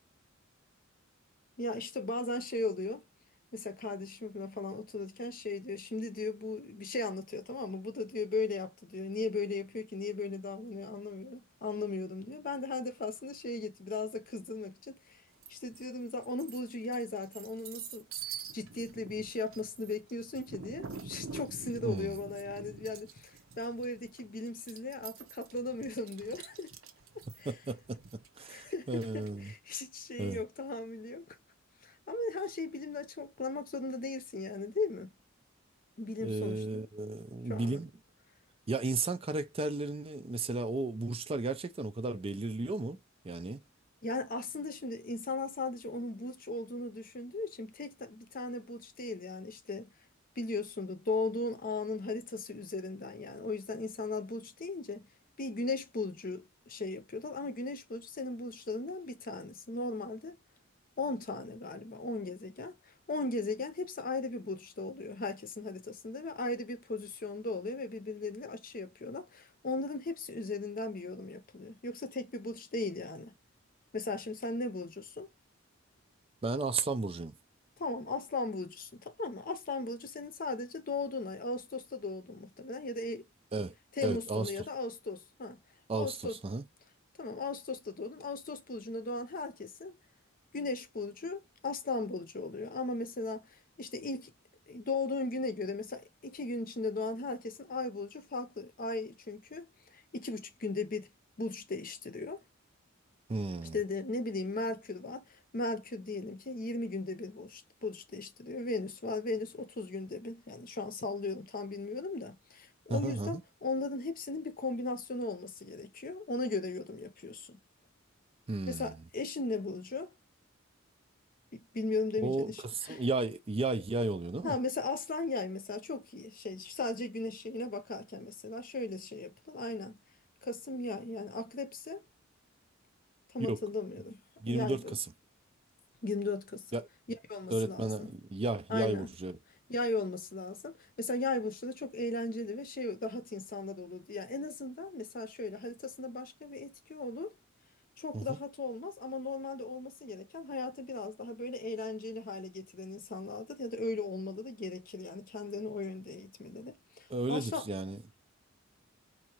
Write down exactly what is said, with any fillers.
Ya işte bazen şey oluyor. Mesela kardeşimle falan otururken şey diyor. Şimdi diyor bu bir şey anlatıyor, tamam mı? Bu da diyor böyle yaptı diyor. Niye böyle yapıyor ki? Niye böyle davranıyor? Anlamıyorum. Anlamıyorum diyor. Ben de her defasında şeye getir. Biraz da kızdırmak için. İşte diyorum zaten onun burcu yay zaten. Onun nasıl ciddiyetle bir işi yapmasını bekliyorsun ki diye. Çok sinir oluyor Hmm. bana yani. Yani ben bu evdeki bilimsizliğe artık katlanamıyorum diyor. Ee, Hiç şeyi evet. yok, tahammülü yok. Ama her şeyi bilimle açıklamak zorunda değilsin yani, değil mi? Bilim sonuçta Ee, şu anda. bilim ya insan karakterlerini mesela o burçlar gerçekten o kadar belirliyor mu? Yani Yani aslında şimdi insanlar sadece onun burç olduğunu düşündüğü için tek ta- bir tane burç değil yani, işte biliyorsundur doğduğun anın haritası üzerinden, yani o yüzden insanlar burç deyince bir güneş burcu şey yapıyorlar, ama güneş burcu senin burçlarından bir tanesi. Normalde on tane galiba, on gezegen. On gezegen hepsi ayrı bir burçta oluyor herkesin haritasında ve ayrı bir pozisyonda oluyor ve birbirleriyle açı yapıyorlar. Onların hepsi üzerinden bir yorum yapılıyor. Yoksa tek bir burç değil yani. Mesela şimdi sen ne burcusun? ben Aslan burcuyum. Tamam, Aslan burcusun, tamam mı? Aslan burcu senin sadece doğduğun ay. Ağustos'ta doğdun muhtemelen, ya da e- Evet. Temmuz Evet, sonu ya da Ağustos. Ağustos. Ha. Ağustos. Ağustos. Hı. Tamam, Ağustos'ta doğdun. Ağustos burcunda doğan herkesin Güneş burcu Aslan burcu oluyor. Ama mesela işte ilk doğduğun güne göre, mesela iki gün içinde doğan herkesin Ay burcu farklı. Ay çünkü iki buçuk günde bir burç değiştiriyor. Hmm. İşte de ne bileyim, Merkür var. Merkür diyelim ki yirmi günde bir burç, burç değiştiriyor. Venüs var. Venüs otuz günde bir. Yani şu an sallıyorum, tam bilmiyorum da. Hı O hı yüzden hı. onların hepsinin bir kombinasyonu olması gerekiyor. Ona göre yorum yapıyorsun. Mesela Hmm. eşin ne burcu? Bi- Bilmiyorum demeyeceksin O işte. Kasım yay yay yay oluyor değil Ha, mi? mesela aslan yay mesela çok iyi şey, sadece güneş yayına bakarken mesela şöyle şey yapılır aynen. Kasım yay, yani akrepse tam Yok. hatırlamıyorum, yirmi dört yaydı. Kasım. yirmi dört Kasım Ya yay olması öğretmen lazım. yay yay Aynen, burcu. Evet. yay olması lazım. Mesela yay burçları çok eğlenceli ve şey, rahat insanlar olurdu. Yani en azından mesela şöyle haritasında başka bir etki olur. Hı Çok hı. rahat olmaz ama normalde olması gereken, hayatı biraz daha böyle eğlenceli hale getiren insanlardır, ya da öyle olmaları gerekir yani, kendilerini o yönde eğitmeleri. Öyledir Aslan yani.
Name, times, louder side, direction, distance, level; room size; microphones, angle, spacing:
voice 1, 1.6-3.0 3.5-15.2 15.5-18.1 18.5-26.7 27.4-27.5 28.5-31.4 31.8-35.1 36.0-36.8 37.5-37.8 44.0-49.9 50.4-55.1 55.4-60.4 61.0-62.7 63.1-73.3 73.9-75.3 77.8-83.3 84.0-85.6 85.9-86.3 87.2-90.0 90.5-93.5 93.8-94.3 94.7-101.1 101.4-102.4 103.7-105.2 105.5-117.6 118.7-120.1 121.5-123.0 124.4-130.0 130.4-132.0 133.3-134.2 134.5-135.0 136.0-136.7 137.3-138.1 138.7-139.1 139.7-147.3 148.0-157.7, left 3 dB, 45° left, 0.7 m, -37 dB
sound 1, 15.4-15.8 16.2-29.5, right 6 dB, 80° right, 0.8 m, -46 dB
voice 2, 21.8-22.2 27.5-28.0 28.4-29.5 30.2-30.4 36.2-37.9 38.7-43.0 43.2-43.6 76.4-77.3 83.5-83.7 84.0-84.5 85.9-86.6 103.3-103.8 112.9-113.4 118.5-118.9 122.2-124.5 133.4-133.6 134.4-135.0 136.7-136.8 137.5-139.4 148.1-148.2 157.1-158.0, right 3 dB, 30° right, 0.4 m, -34 dB
4.7 x 2.6 x 2.9 m
head